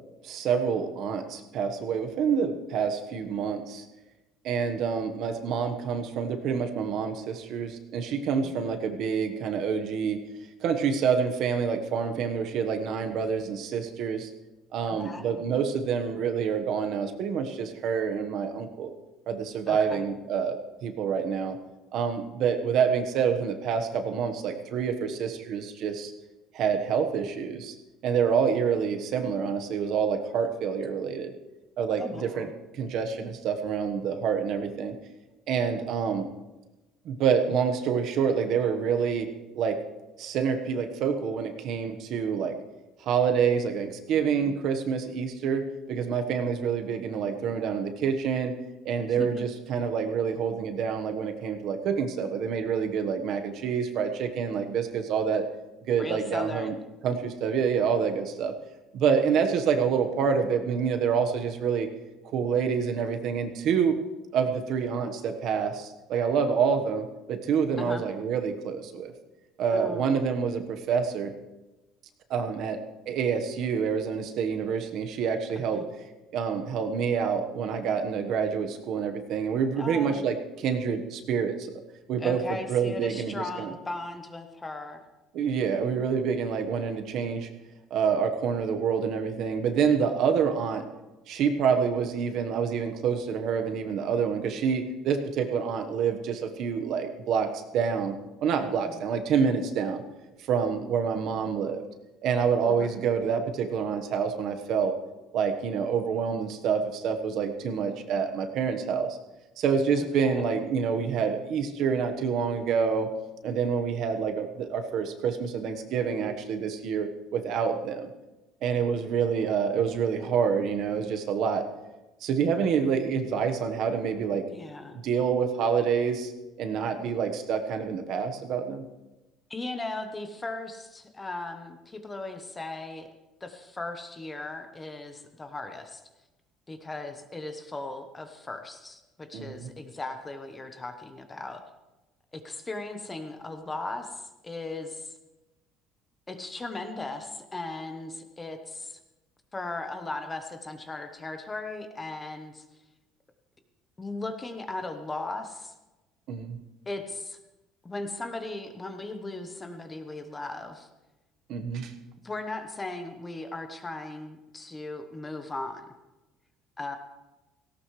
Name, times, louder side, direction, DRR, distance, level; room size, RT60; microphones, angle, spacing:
voice 1, 0.2-3.8 4.4-10.3 10.6-14.3 14.7-18.9 19.3-20.6 20.8-21.6 21.9-26.1 26.5-27.7 28.0-31.3 31.8-32.5 32.8-34.9 35.5-36.3 37.0-39.3 39.5-39.8 40.2-42.5 43.0-48.5 48.8-55.4 55.8-56.7 57.0-58.5 58.9-61.9 62.3-64.0 64.3-69.1 69.6-71.3 72.3-72.8 73.1-75.8 76.3-81.7 82.1-83.7 85.3-87.5 87.9-90.9 91.3-100.0 100.5-101.8 102.2-105.0 105.3-109.1 109.6-113.1 113.4-118.1 118.6-121.7 122.2-124.5 125.0-126.3 126.6-128.8 139.3-139.7 156.3-156.6 161.5-161.9, right 6 dB, 50° right, 6 dB, 1.3 m, -27 dB
voice 2, 14.9-15.4 19.7-20.0 32.0-32.5 44.4-44.6 49.2-49.4 56.0-56.7 67.8-68.0 69.7-70.2 75.5-75.8 79.8-80.3 82.2-85.0 98.8-99.0 102.6-102.9 110.2-110.5 124.5-125.0 129.5-133.1 133.4-136.0 136.7-141.6 142.3-145.1 146.3-149.0 149.5-152.6 154.0-155.7 156.9-157.4 157.8-160.9 162.2-165.8 166.8-167.0, left 2 dB, 10° left, 6 dB, 1.0 m, -37 dB
18.0 x 17.0 x 3.2 m, 1.1 s
cardioid pair, 170°, 0 cm